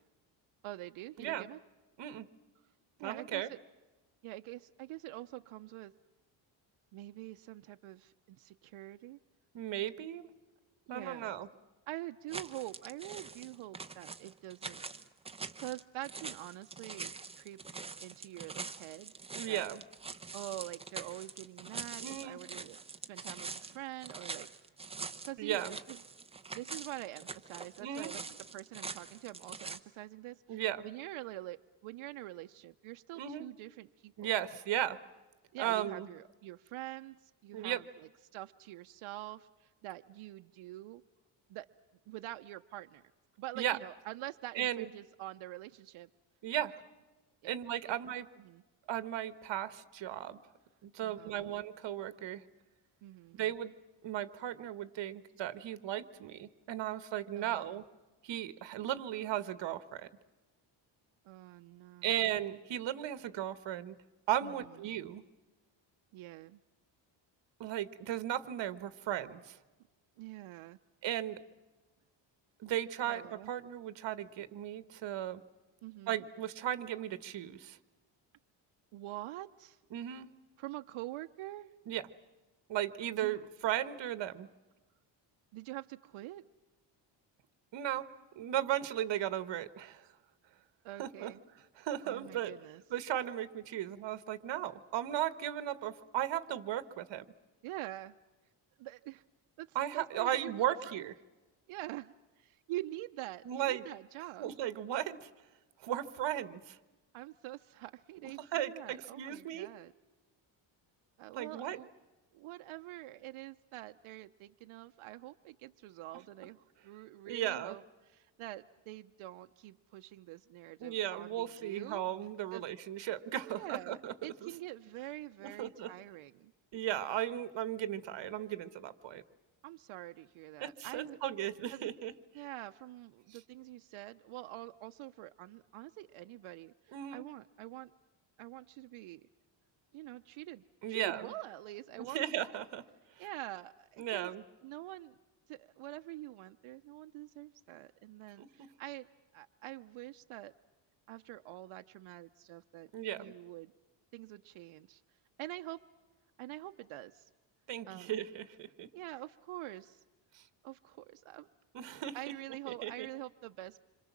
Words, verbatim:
Oh, they do? You yeah. Get it? Mm-mm. Yeah, I don't I care. Guess it, yeah, I guess I guess it also comes with maybe some type of insecurity. Maybe? I yeah. don't know. I do hope. I really do hope that it doesn't, because that can honestly creep into your like, head. Yeah. Oh, like they're always getting mad if I were to spend time with a friend, or like, because yeah. This is, this is what I emphasize. That's mm. why like, the person I'm talking to, I'm also emphasizing this. Yeah. When you're in a when you're in a relationship, you're still mm-hmm. two different people. Yes. Yeah. Yeah. Um, you have your your friends. You have yep. like stuff to yourself that you do that without your partner. But like yeah. you know, unless that infringes on the relationship. Yeah. yeah. And like on my mm-hmm. on my past job, so mm-hmm. my one coworker, mm-hmm. they would my partner would think that he liked me, and I was like, no, he literally has a girlfriend. Oh no. And he literally has a girlfriend. I'm mm-hmm. with you. Yeah. Like, there's nothing there. We're friends. Yeah. And they tried, my partner would try to get me to, mm-hmm. like, was trying to get me to choose. What? Mm-hmm. From a coworker? Yeah. Like, either friend or them. Did you have to quit? No. Eventually they got over it. Okay. Oh but goodness. Was trying to make me choose, and I was like, no, I'm not giving up. A, I have to work with him. Yeah. That's, I ha- I work here. Yeah. You need that. You like, need that job. Like, what? We're friends. I'm so sorry to hear like, that. Excuse oh me? Uh, like, well, what? Whatever it is that they're thinking of, I hope it gets resolved, and I really yeah. hope that they don't keep pushing this narrative. Yeah, we'll see you. How the relationship goes. Yeah, it can get very, very tiring. Yeah, I'm I'm getting tired. I'm getting to that point. I'm sorry to hear that. It's, it's all good. Yeah, from the things you said, well, also for honestly anybody, mm. I want, I want, I want you to be, you know, treated, treated yeah. well at least. I want, yeah, to, yeah, yeah. No one, to, whatever you went through, no one deserves that. And then I, I wish that after all that traumatic stuff, that yeah. you would, things would change, and I hope, and I hope it does. Thank um, you. Yeah, of course, of course. I, I really hope. I really hope the best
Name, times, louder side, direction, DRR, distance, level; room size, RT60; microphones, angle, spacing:
voice 1, 0.6-1.6 3.0-3.6 4.2-5.9 6.9-9.2 10.9-11.4 11.9-14.8 15.6-17.6 18.0-19.1 19.5-19.7 20.3-22.8 23.1-24.5 25.2-26.0 26.5-28.2 28.5-34.3 35.5-41.0 41.5-41.7 42.1-43.0 43.4-46.1 47.4-47.5 47.8-47.9 48.4-48.6 51.0-51.5 53.0-53.4 57.3-57.8 61.2-62.1 64.4-64.5 66.1-66.6 70.2-70.8 73.0-73.5 75.8-76.2 78.9-79.8 80.6-81.7 83.2-83.4 85.5-86.4 90.8-91.4 92.0-92.8 97.6-98.2 98.8-99.2 99.6-100.9 101.7-104.6 107.1-109.9 111.2-111.9 112.3-122.1 122.5-122.6 123.4-126.5 129.6-131.2 131.7-131.8 132.3-137.9 138.4-139.2 139.9-142.2 143.2-144.3 144.6-145.2 145.5-149.1 149.3-150.5 151.1-152.9 153.1-153.7 154.1-155.0 155.4-155.8 156.4-157.3 157.9-158.1 158.9-160.0 160.6-161.5 162.1-163.8, right 16 dB, 90° right, 7 dB, 0.8 m, -46 dB
voice 2, 3.0-3.5 9.5-10.2 10.9-11.5 19.3-19.8 22.0-22.4 25.4-25.8 27.8-28.1 30.5-30.9 33.2-33.4 34.2-35.0 35.6-36.1 37.5-37.8 43.6-43.8 44.5-44.8 46.4-46.8 47.4-48.3 48.9-50.4 50.8-52.4 53.3-53.7 54.0-57.8 58.2-60.1 62.0-63.9 64.3-65.2 67.6-69.6 71.0-71.4 72.6-75.4 76.1-77.8 79.9-80.3 81.9-82.1 82.7-84.5 87.7-88.1 88.3-90.1 91.0-91.3 91.8-92.6 92.9-97.2 99.7-101.1 103.4-103.8 104.4-105.3 105.8-106.8 108.4-109.7 111.4-111.8 117.3-117.8 120.8-124.1 124.4-124.5 125.4-125.9 126.7-129.2 130.6-132.1 136.9-137.2 140.8-141.3 142.0-142.8 144.0-144.4 148.4-148.7 152.9-153.3 157.7-158.9 160.3-160.4 161.7-162.3 162.8-163.1, right 12 dB, 60° right, 15 dB, 1.3 m, -36 dB
sound 1, 12.3-29.8, right 4 dB, 10° right, 0.8 m, -44 dB
27.0 x 26.5 x 7.4 m, 1.2 s
cardioid pair, 165°, 48 cm